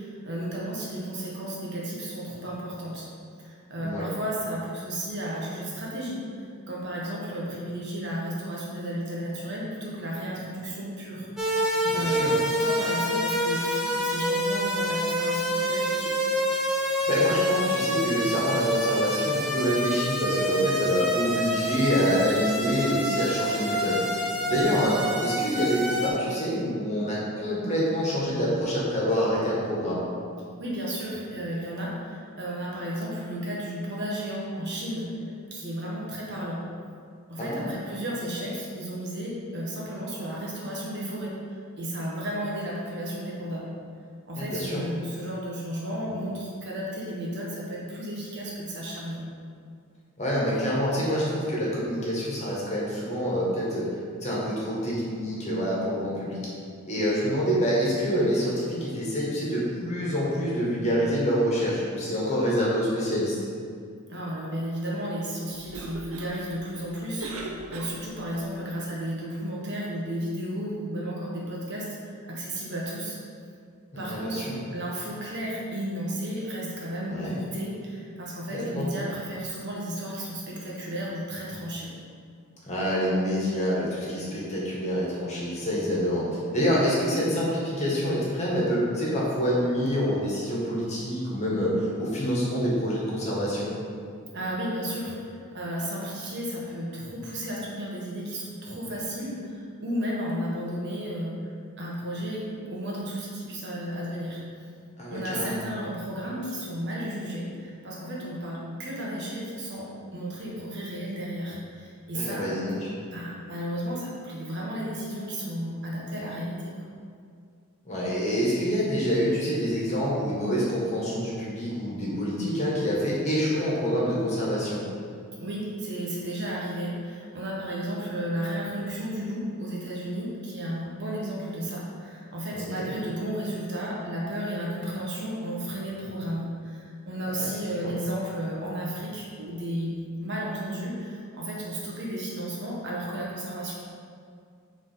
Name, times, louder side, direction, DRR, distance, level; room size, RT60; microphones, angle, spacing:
voice 1, 0.0-3.1 3.4-11.3 11.9-12.3 12.6-16.1 30.6-35.1 35.5-36.6 37.3-43.7 44.2-49.2 64.1-72.0 72.3-73.2 74.0-81.9 94.3-101.4 101.8-104.4 105.1-112.5 113.1-116.9 125.4-143.7, equal, 50° right, -4 dB, 1.4 m, -33 dB
sound 1, 11.4-26.1, equal, ahead, 0.7 m, -27 dB
voice 2, 11.8-12.3 17.1-24.0 24.5-30.0 37.4-37.7 44.3-44.8 50.2-53.9 54.2-56.4 56.9-63.4 73.9-74.5 77.1-77.4 78.5-78.9 82.6-93.7 105.0-105.6 112.1-112.8 117.8-124.9 132.5-132.9 137.3-137.5 137.8-137.9, equal, 30° left, -6 dB, 1.6 m, -26 dB
Cough, 65.5-68.4, right 2 dB, 70° right, 0.7 m, -40 dB
4.9 x 4.3 x 5.7 m, 2.2 s
head